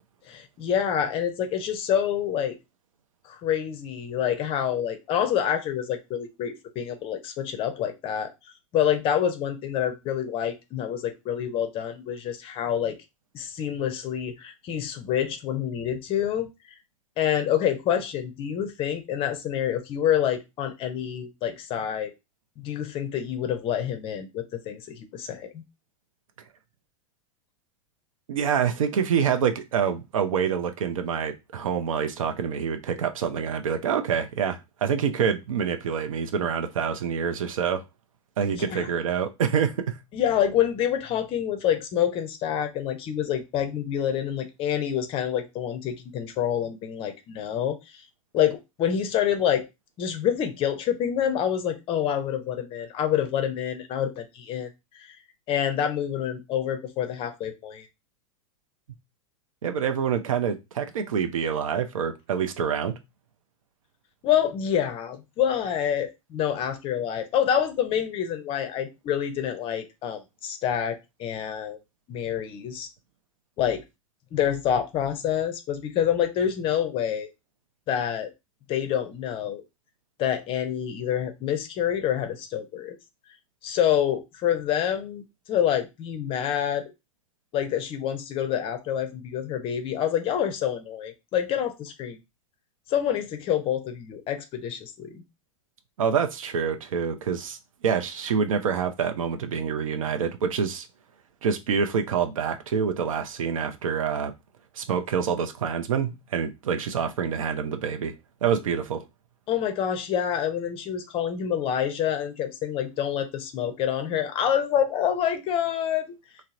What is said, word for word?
Yeah, and it's, like, it's just so, like, crazy, like, how, like and also the actor was, like, really great for being able to, like, switch it up like that. But, like, that was one thing that I really liked and that was, like, really well done was just how, like, seamlessly he switched when he needed to. And, okay, question, do you think in that scenario, if you were, like, on any, like, side, do you think that you would have let him in with the things that he was saying? Yeah, I think if he had like a, a way to look into my home while he's talking to me, he would pick up something and I'd be like, "Oh, okay, yeah." I think he could manipulate me. He's been around a thousand years or so. I think he could Yeah. figure it out. Yeah, like, when they were talking with, like, Smoke and Stack and, like, he was, like, begging to be let in and, like, Annie was kind of, like, the one taking control and being like, "No." Like, when he started, like, just really guilt tripping them, I was like, "Oh, I would have let him in. I would have let him in, and I would have been eaten." And that movie would have been over before the halfway point. Yeah, but everyone would kind of technically be alive or at least around. Well, yeah, but no afterlife. Oh, that was the main reason why I really didn't like um Stack and Mary's like their thought process was because I'm like, there's no way that they don't know that Annie either had miscarried or had a stillbirth. So for them to like be mad like that she wants to go to the afterlife and be with her baby, I was like, y'all are so annoying. Like, get off the screen. Someone needs to kill both of you expeditiously. Oh, that's true too, because yeah, she would never have that moment of being reunited, which is just beautifully called back to with the last scene after uh, Smoke kills all those Klansmen and like she's offering to hand him the baby. That was beautiful. Oh my gosh, yeah. And then she was calling him Elijah and kept saying, like, don't let the smoke get on her. I was like, oh my God.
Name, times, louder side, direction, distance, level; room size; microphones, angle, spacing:
voice 1, 0.3-2.6 3.3-8.3 8.7-13.0 13.3-16.5 17.2-22.1 22.6-25.6 38.5-38.9 40.1-47.8 48.3-49.7 50.0-54.7 55.0-55.1 55.5-57.9 64.2-71.8 72.1-72.9 73.6-73.8 74.3-77.3 77.9-78.3 78.7-79.6 80.2-83.0 83.6-85.2 85.5-86.8 87.5-92.2 92.9-95.2 109.5-116.1, left 9 dB, 30° left, 0.5 m, -27 dB
voice 2, 28.3-37.8 38.4-40.0 59.6-63.0 96.0-97.6 97.8-100.9 101.4-104.3 104.8-108.1 108.4-109.1, right 7 dB, 75° right, 0.5 m, -26 dB
2.8 x 2.0 x 2.4 m
hypercardioid pair, 105°, 18 cm